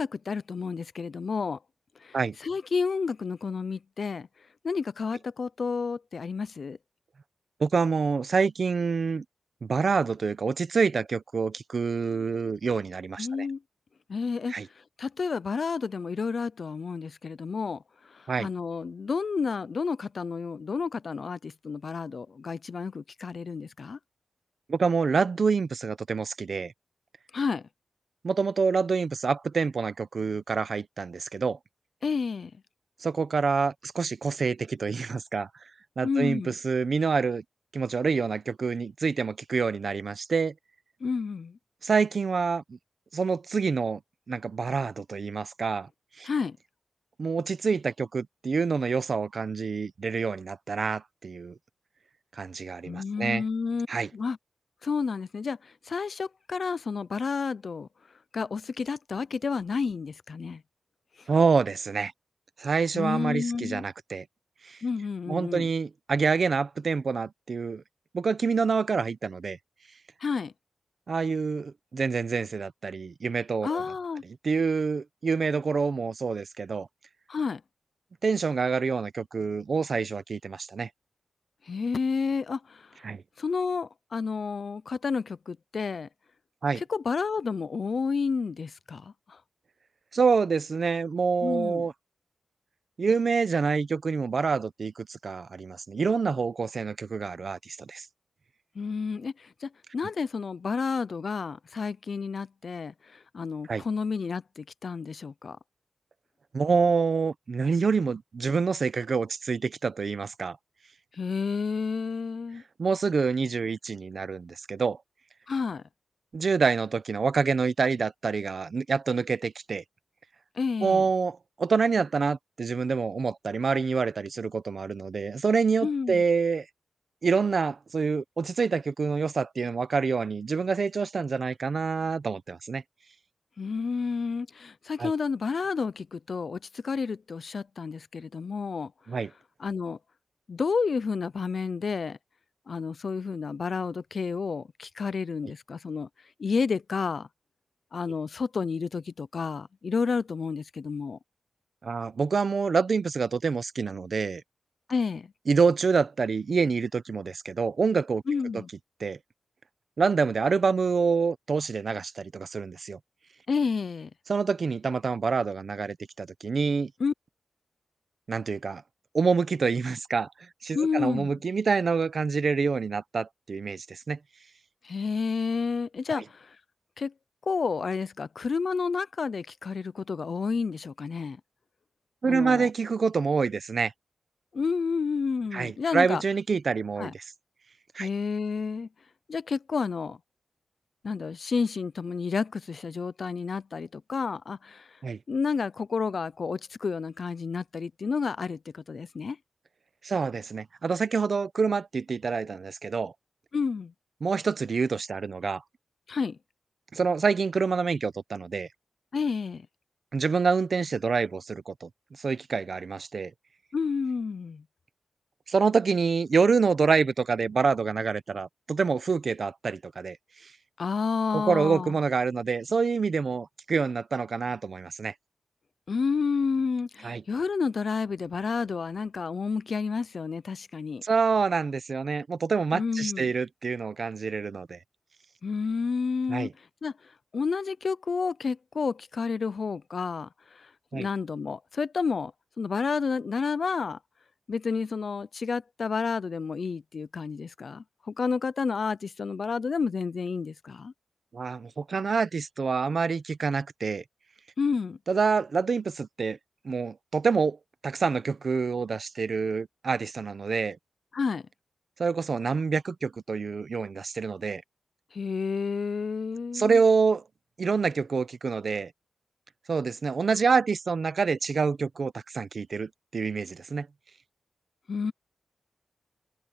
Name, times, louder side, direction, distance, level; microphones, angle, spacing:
voice 1, 0.0-1.6 2.0-4.3 4.6-6.8 13.2-13.6 14.1-14.5 15.0-17.8 18.1-24.0 27.3-27.6 32.0-32.5 36.0-36.5 41.0-41.6 46.2-46.6 52.9-53.9 54.1-54.4 54.8-57.9 58.3-60.6 62.9-63.8 64.8-65.7 70.2-70.5 73.6-74.2 77.3-77.6 81.7-82.9 83.4-86.1 86.8-89.4 91.4-91.8 98.8-105.6 111.1-112.6 115.5-115.8 120.6-121.0 125.8-126.2 133.6-138.9 139.6-140.0 140.5-142.2 142.7-146.1 146.4-147.3 147.9-151.2 154.9-155.3 158.3-158.7 163.5-164.1 167.0-167.1 170.7-171.3 174.8-176.6 177.0-177.1 177.5-181.4 182.2-182.7 184.5-186.2 187.0-187.1 188.0-188.9 189.3-190.2 191.0-194.9 195.3-199.4 203.5-203.9 206.1-206.4 209.1-209.6 213.7-214.6 220.8-222.0 225.9-231.0 232.7-233.3 235.4-236.5 236.8-236.9 237.3-242.3 242.6-244.0 244.5-250.9 254.6-255.0 261.1-261.4 265.1-266.8 274.9-275.1, left 5 dB, 60° left, 0.5 m, -30 dB
voice 2, 7.6-9.2 9.6-13.5 14.5-14.7 18.3-18.5 24.7-26.7 28.2-31.6 33.0-35.5 36.0-37.4 37.7-40.5 41.8-42.8 43.1-44.0 44.3-45.9 46.2-46.3 47.2-51.5 52.4-53.4 53.9-54.1 61.3-62.1 62.6-64.2 64.6-64.8 65.3-67.8 68.1-69.6 71.1-73.8 74.4-76.9 78.2-80.9 83.0-83.2 86.6-86.8 90.1-91.9 93.0-98.1 103.7-103.8 106.5-110.6 112.8-115.0 116.3-119.8 120.8-126.6 127.2-132.8 135.0-135.1 139.1-139.3 151.8-154.4 155.5-158.2 158.5-158.6 159.0-159.2 160.0-163.0 164.3-166.9 168.3-168.8 169.1-170.3 170.6-174.2 176.1-176.2 182.2-183.9 185.5-187.2 187.9-188.1 195.0-195.2 200.0-203.1 204.2-205.6 206.9-208.7 210.1-211.9 212.2-213.3 215.5-220.2 221.3-225.1 227.0-227.2 231.0-234.8 236.3-236.5 240.9-241.1 251.3-254.0 255.1-256.4 256.6-257.6 257.8-260.8 262.0-264.6 266.5-267.2 267.6-268.9 269.7-273.9, right 5 dB, 55° right, 0.9 m, -27 dB
wide cardioid pair, 130°, 0 cm